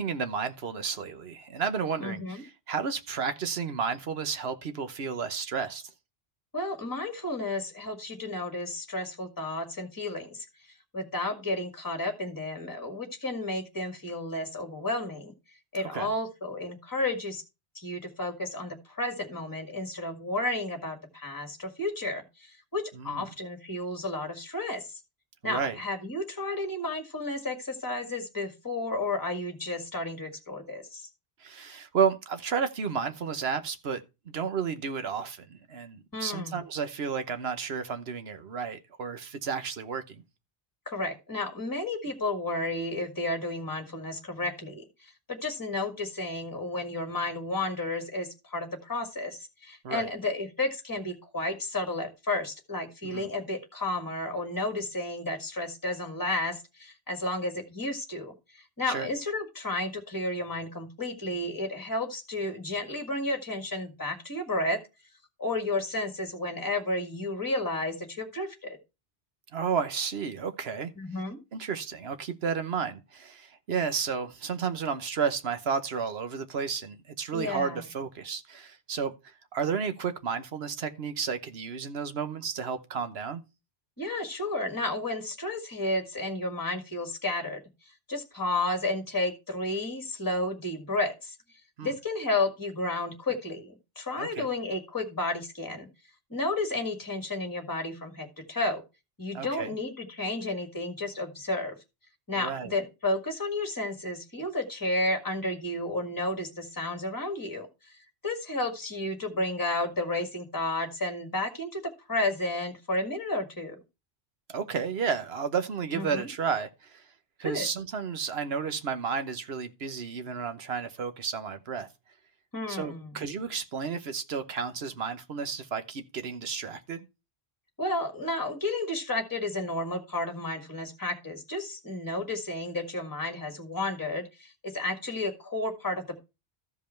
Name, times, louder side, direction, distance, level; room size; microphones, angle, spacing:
voice 1, 0.0-5.8 15.9-16.1 23.0-23.2 25.4-25.8 31.4-40.2 49.8-50.1 53.0-53.3 58.9-59.1 69.5-70.9 71.5-83.4 91.8-91.9 94.2-94.5 99.3-99.7 102.4-102.7 114.5-117.0 117.4-121.9 122.7-127.1, right 6 dB, 80° right, 1.3 m, -32 dB
voice 2, 2.0-2.4 6.5-10.5 10.9-15.3 15.7-17.4 17.8-25.0 25.4-31.1 36.1-36.6 40.9-64.8 65.4-68.8 71.0-71.4 77.3-77.9 84.0-87.6 88.1-91.4 91.8-95.9 96.3-98.8 99.2-101.8 102.3-107.9 108.2-111.8 112.1-113.8 115.9-116.3 117.4-117.7 122.5-123.2 127.8-136.2, left 2 dB, 20° left, 1.8 m, -32 dB
14.0 x 5.3 x 4.4 m
omnidirectional pair, 1.0 m